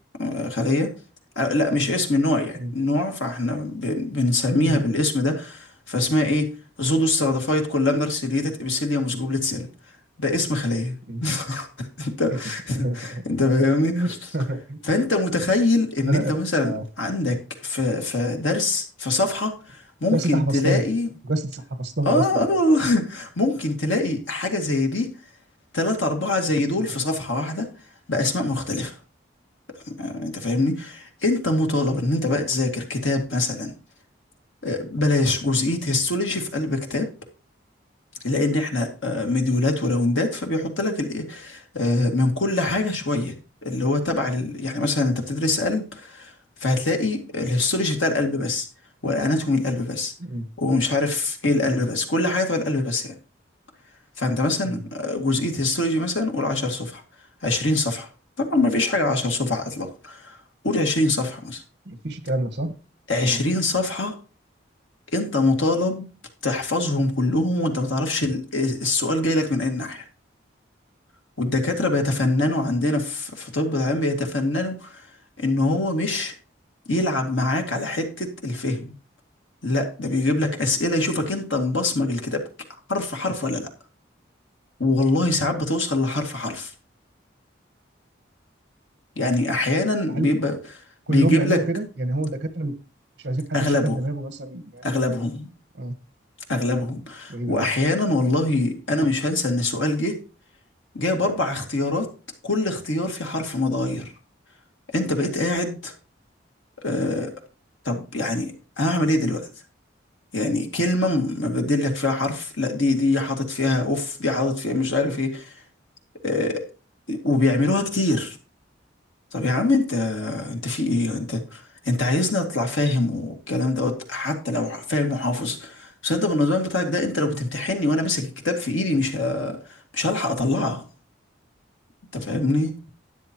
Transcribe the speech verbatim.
آه، خلية. آه، لا مش اسم النوع، يعني نوع فاحنا ب- بنسميها بالاسم ده. فاسمها ايه؟ زودو ستراتيفايد كولامنر سيليتد ابيثيليوم جوبلت سيل. ده اسم خلية. انت انت فاهمني؟ فانت متخيل ان انت مثلا اه عندك في في درس في صفحة كويس انت ممكن حفظتهم، تلاقي. كويس انت حفظتهم اه اصلا. انا والله ممكن تلاقي حاجة زي دي، تلاتة أربعة زي دول في صفحة واحدة بأسماء مختلفة. آه، أنت فاهمني؟ أنت مطالب إن أنت بقى تذاكر كتاب مثلا. آه، بلاش جزئية هيستولوجي في قلب كتاب، لأن إحنا آه، مديولات وراوندات، فبيحط لك الإيه، آه، من كل حاجة شوية اللي هو تبع لل- يعني مثلا أنت بتدرس قلب، فهتلاقي الهيستولوجي بتاع القلب بس، والأناتومي القلب بس، مم. ومش عارف إيه القلب بس، كل حاجة تبع القلب بس يعني. فانت مثلا مم. آه، جزئيه هيستولوجي مثلا قول عشر صفحه، عشرين صفحه، طبعا ما فيش حاجه عشر صفحه اطلاقا، قول عشرين صفحه مثلا. مفيش الكلام ده صح؟ مم. عشرين صفحه انت مطالب تحفظهم كلهم، وانت ما تعرفش ال- السؤال جاي لك من اي ناحيه. والدكاتره بيتفننوا عندنا في في طب العام، بيتفننوا ان هو مش يلعب معاك على حته الفهم، لا ده بيجيب لك اسئله يشوفك انت مبصمج الكتاب حرف حرف ولا لا. والله ساعات بتوصل لحرف حرف، يعني احيانا هل بيبقى كلهم بيجيب بيعملوا لك. كده؟ يعني هو الدكاترة مش عايزين حد يشغل اغلبهم دماغه مثلا يعني؟ اغلبهم اه اغلبهم غريبة أوي. واحيانا والله انا مش هنسى ان سؤال جه جاب اربع اختيارات، كل اختيار فيه حرف متغير. انت بقيت قاعد، آه طب يعني هعمل ايه دلوقتي؟ يعني كلمة مبدل لك فيها حرف، لا دي دي حاطط فيها اوف، دي حاطط فيها مش عارف ايه. آه وبيعملوها كتير. طب يا عم انت، انت في ايه انت؟ انت عايزني اطلع فاهم والكلام دوت، حتى لو فاهم وحافظ، بس انت بالنظام بتاعك ده، انت لو بتمتحني وانا ماسك الكتاب في ايدي مش ه... مش هلحق اطلعها. انت فاهمني؟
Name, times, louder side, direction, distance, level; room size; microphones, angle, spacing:
voice 1, 0.2-1.0 1.4-6.5 6.8-9.7 10.2-11.0 11.2-14.1 14.9-21.1 22.1-25.1 25.7-27.7 28.1-28.9 29.9-33.7 34.6-37.1 38.2-43.4 43.6-46.3 46.6-48.7 49.0-50.1 50.6-53.1 54.2-57.0 57.4-58.1 58.4-60.4 60.6-61.6 63.1-64.2 65.1-66.1 66.4-70.0 71.4-75.0 75.4-76.3 76.9-78.9 79.6-82.4 82.9-83.7 84.8-86.7 89.2-90.6 91.1-91.6 93.5-94.0 94.8-95.5 96.5-100.2 100.9-102.1 102.4-104.1 104.9-105.9 106.8-107.3 107.8-109.5 110.3-115.5 116.2-116.6 117.1-118.4 119.3-130.9 132.1-132.8, left 2 dB, 85° left, 2.1 m, -24 dB
voice 2, 12.8-13.2 13.9-14.9 16.0-16.8 20.1-20.8 21.2-22.6 45.1-45.2 50.2-50.5 51.6-51.8 54.6-54.8 61.9-62.7 63.2-63.4 90.1-90.3 91.1-92.7 93.2-94.9 95.8-95.9 97.3-97.7, right 1 dB, 60° right, 1.4 m, -27 dB
13.0 x 9.6 x 3.0 m
head